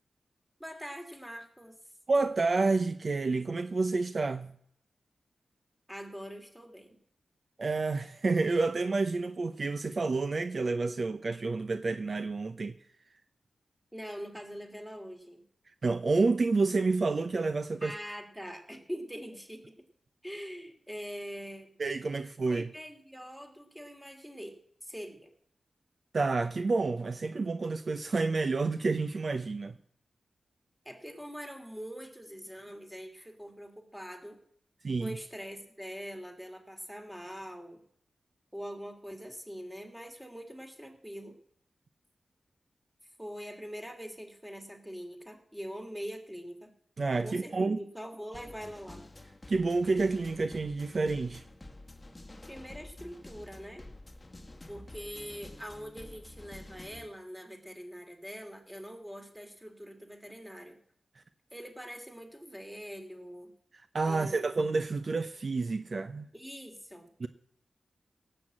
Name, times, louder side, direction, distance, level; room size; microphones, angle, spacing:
voice 1, 0.6-1.8 5.9-7.0 13.9-15.4 17.8-19.7 20.2-21.8 22.4-25.3 30.8-34.4 35.0-37.8 38.5-41.4 43.2-46.7 47.2-49.0 52.5-53.8 54.7-60.8 61.5-63.5 64.1-64.5 66.3-67.1, equal, 5° right, 2.8 m, -43 dB
voice 2, 2.1-4.5 7.6-12.8 15.8-17.9 21.8-22.7 26.1-29.8 34.8-35.2 47.0-47.8 49.5-51.4 63.9-66.3 67.2-67.3, right 3 dB, 50° right, 0.7 m, -29 dB
sound 1, 48.3-57.1, left 2 dB, 20° left, 1.4 m, -49 dB
17.0 x 7.7 x 7.7 m
wide cardioid pair, 90°, 0 cm